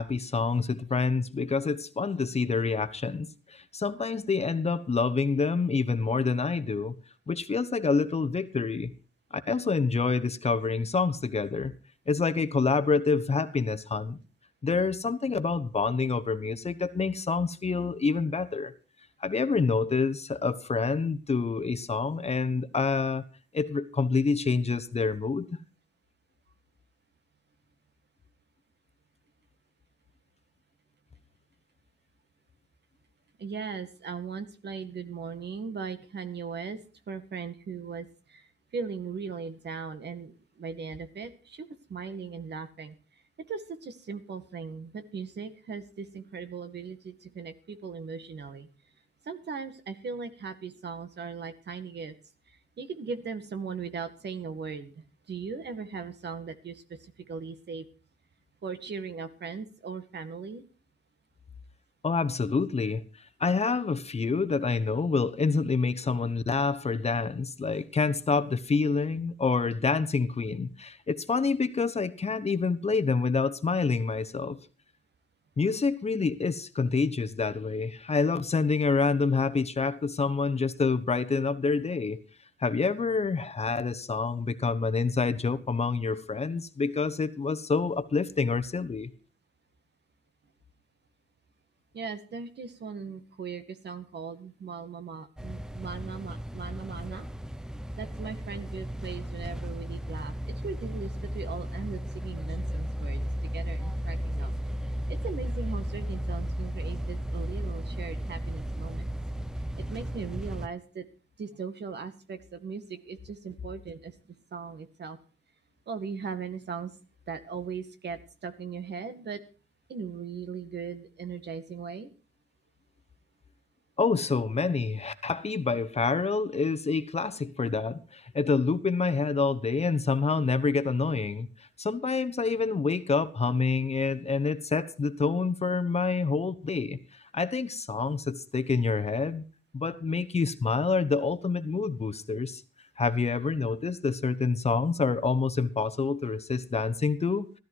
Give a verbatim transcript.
happy songs with friends because it's fun to see their reactions. Sometimes they end up loving them even more than I do, which feels like a little victory. I also enjoy discovering songs together. It's like a collaborative happiness hunt. There's something about bonding over music that makes songs feel even better. Have you ever noticed a friend to a song and uh, it re- completely changes their mood? Yes, I once played Good Morning by Kanye West for a friend who was feeling really down, and by the end of it, she was smiling and laughing. It was such a simple thing, but music has this incredible ability to connect people emotionally. Sometimes I feel like happy songs are like tiny gifts. You can give them someone without saying a word. Do you ever have a song that you specifically save for cheering up friends or family? Oh, absolutely. I have a few that I know will instantly make someone laugh or dance, like Can't Stop the Feeling or Dancing Queen. It's funny because I can't even play them without smiling myself. Music really is contagious that way. I love sending a random happy track to someone just to brighten up their day. Have you ever had a song become an inside joke among your friends because it was so uplifting or silly? Yes, there's this one quirky song called Malmama Malmama Malmamana. That's my friend group plays whenever we need laugh. It's ridiculous, but we all end up singing nonsense words together and cracking up. It's amazing how certain songs can create this little shared happiness moments. It makes me realize that the social aspects of music is just important as the song itself. Well, do you have any songs that always get stuck in your head, but in a really good, energizing way? Oh, so many. Happy by Farrell is a classic for that. It'll loop in my head all day and somehow never get annoying. Sometimes I even wake up humming it and it sets the tone for my whole day. I think songs that stick in your head but make you smile are the ultimate mood boosters. Have you ever noticed that certain songs are almost impossible to resist dancing to?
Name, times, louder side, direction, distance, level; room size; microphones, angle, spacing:
voice 1, 0.0-6.9 7.3-8.9 9.3-11.7 12.1-14.2 14.6-18.7 19.2-23.2 23.5-25.6 62.0-74.6 75.6-82.2 82.6-89.1 124.0-139.4 139.7-142.6 143.0-147.5, left 4 dB, 30° left, 1.1 m, -27 dB
voice 2, 33.4-42.9 43.5-48.7 49.3-52.2 52.8-57.9 58.6-60.6 91.9-97.3 98.0-103.2 103.5-104.5 105.1-109.1 109.8-111.0 111.4-114.1 114.5-115.2 115.9-116.9 117.3-119.4 119.9-122.1, right 5 dB, 55° right, 2.0 m, -38 dB
sound 1, 95.4-110.7, equal, 5° right, 0.7 m, -34 dB
16.5 x 13.0 x 4.6 m
wide cardioid pair, 135°, 21 cm